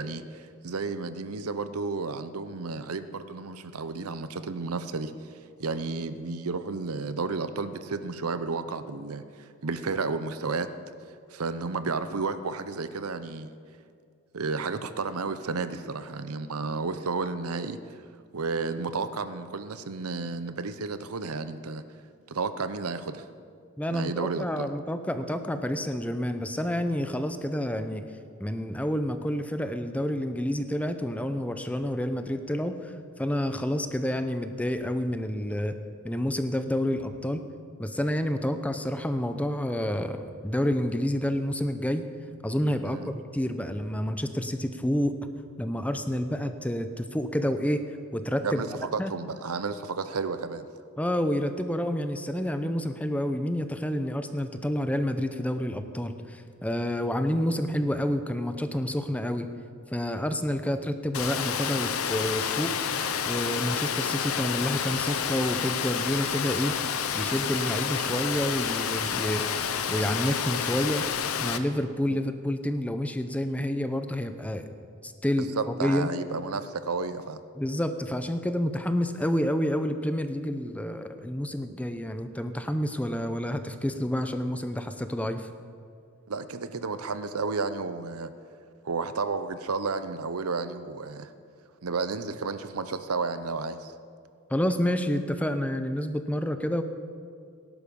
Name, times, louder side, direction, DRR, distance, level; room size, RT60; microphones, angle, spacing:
voice 1, 0.0-5.1 5.6-10.7 11.3-13.5 14.3-17.8 18.3-21.8 22.3-23.3 23.9-24.7 42.8-43.1 48.4-48.7 48.9-50.7 72.1-72.2 75.4-77.4 86.3-88.3 88.8-91.3 91.8-93.9, right 4 dB, 85° right, 12 dB, 0.8 m, -32 dB
voice 2, 23.8-28.0 28.4-35.7 36.0-37.4 37.8-42.0 42.4-45.2 45.6-47.8 48.1-48.6 49.0-49.1 51.0-59.5 59.9-62.7 63.2-66.8 67.1-69.4 69.9-71.0 71.4-74.7 75.0-76.1 77.6-85.5 94.5-96.8, equal, 5° left, 9 dB, 0.6 m, -29 dB
Water, 61.1-71.6, left 7 dB, 75° left, 0.8 m, -29 dB
18.0 x 11.0 x 5.4 m, 2.3 s
head